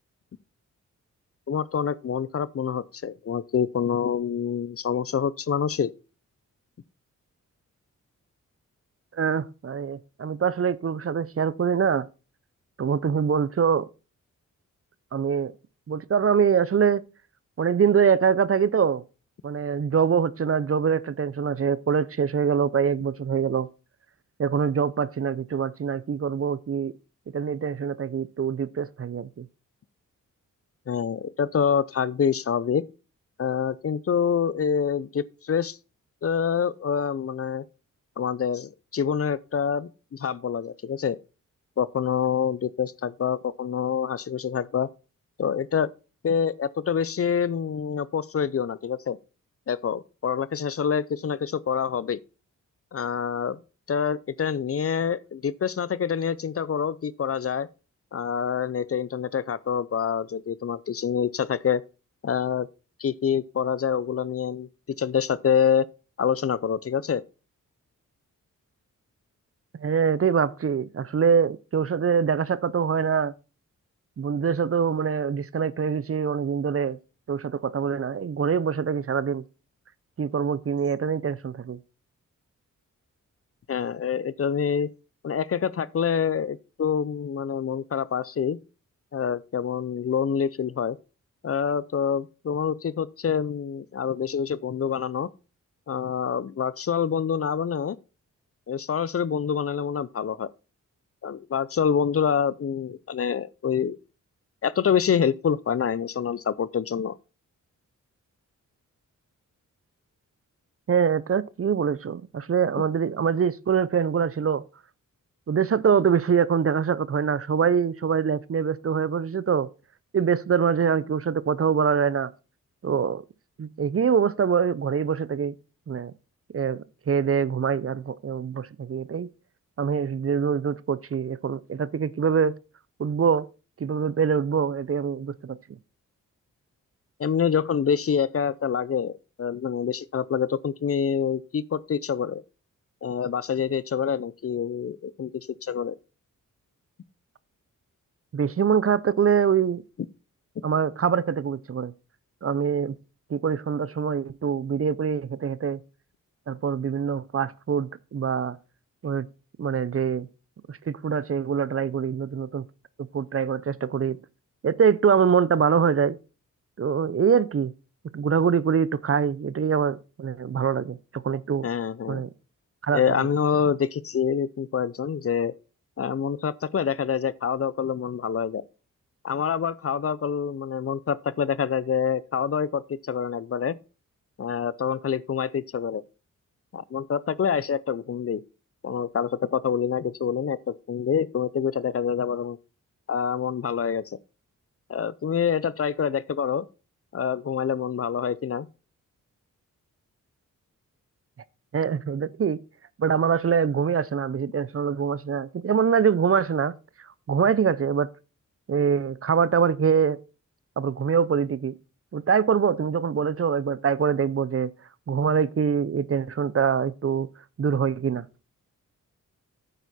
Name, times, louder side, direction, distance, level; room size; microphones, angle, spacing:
voice 1, 1.5-5.9 30.9-32.8 33.4-35.8 36.2-37.6 38.2-41.2 41.8-44.9 45.4-45.9 46.2-49.2 49.7-52.2 52.9-53.6 53.9-57.7 58.1-61.8 62.2-62.7 63.0-64.7 65.0-65.9 66.2-67.2 83.7-84.9 85.2-88.6 89.1-91.0 91.4-95.3 95.9-98.0 98.7-100.5 101.2-104.0 104.6-107.2 137.2-142.4 143.0-146.0 171.6-172.2 172.9-175.5 176.0-178.6 179.2-183.8 184.4-186.0 186.7-188.4 188.8-192.6 193.1-194.2 194.9-196.7 197.1-198.7, left 7 dB, 45° left, 0.5 m, -26 dB
voice 2, 9.2-12.1 12.8-13.9 15.1-15.5 15.9-17.0 17.6-19.0 19.4-23.7 24.4-26.9 27.3-29.5 69.8-73.3 74.2-77.0 77.3-79.4 80.2-81.8 110.9-114.6 115.5-119.7 120.1-122.3 122.8-123.2 123.6-125.5 125.9-126.1 126.5-129.3 129.8-132.5 133.0-133.5 133.8-135.6 148.3-149.8 150.6-151.9 152.4-153.0 153.3-155.8 156.5-158.6 159.0-159.3 159.6-160.3 160.7-162.6 163.1-164.2 164.6-166.2 166.8-167.7 168.1-171.7 172.1-172.3 172.8-173.0 201.7-202.6 203.0-206.7 207.3-208.1 208.7-210.2 210.8-211.8 212.1-214.7 215.1-217.3 217.6-218.2, right 7 dB, 45° right, 0.6 m, -24 dB
9.3 x 8.1 x 4.2 m
wide cardioid pair, 100°, 32 cm